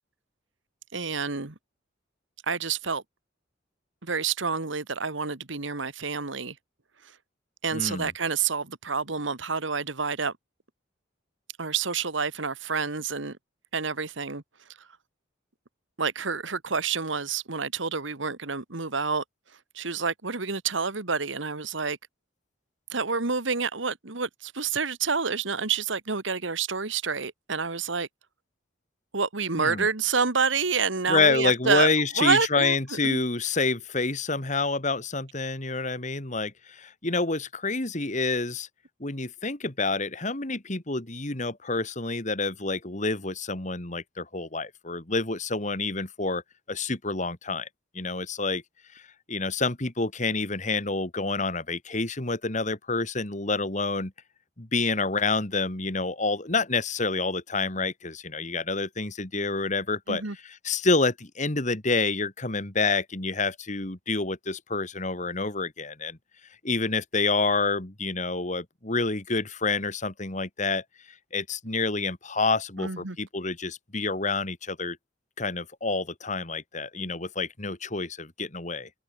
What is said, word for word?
And I just felt very strongly that I wanted to be near my family. And so that Mm. kinda solved the problem of how do I divide up our social life and our friends and and everything. Like, her her question was when I told her we weren't gonna move out, she was like, "What are we gonna tell everybody?" And I was like, "That we're moving out, what what's what's there to tell? There's no," and she's like, "No, we gotta get our story straight." And I was like, "What, we Hmm. murdered somebody and now Right, we have like, to" what is she what? trying to save face somehow about something, you know what I mean? Like, you know, what's crazy is when you think about it, how many people do you know personally that have, like, lived with someone, like, their whole life or lived with someone even for a super long time? You know, it's like, you know, some people can't even handle going on a vacation with another person, let alone being around them, you know, all not necessarily all the time, right? Because, you know, you got other things to do or whatever, but Mhm. still at the end of the day, you're coming back and you have to deal with this person over and over again. And even if they are, you know, a really good friend or something like that, it's nearly impossible for Mhm. people to just be around each other kind of all the time like that, you know, with like no choice of getting away.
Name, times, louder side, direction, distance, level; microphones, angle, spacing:
voice 1, 0.9-1.6 2.5-3.0 4.0-6.5 7.6-10.3 11.6-13.4 13.7-14.4 16.0-19.2 19.7-22.0 22.9-28.1 29.1-33.2 60.1-60.4 72.8-73.2, right 5 dB, 75° right, 1.8 m, -28 dB
voice 2, 7.7-8.1 29.6-29.9 31.1-38.7 39.0-46.4 46.7-47.7 47.9-48.6 48.9-49.0 49.3-54.1 54.6-66.2 66.6-70.8 71.3-75.0 75.4-78.9, left 3 dB, 40° left, 2.2 m, -28 dB
head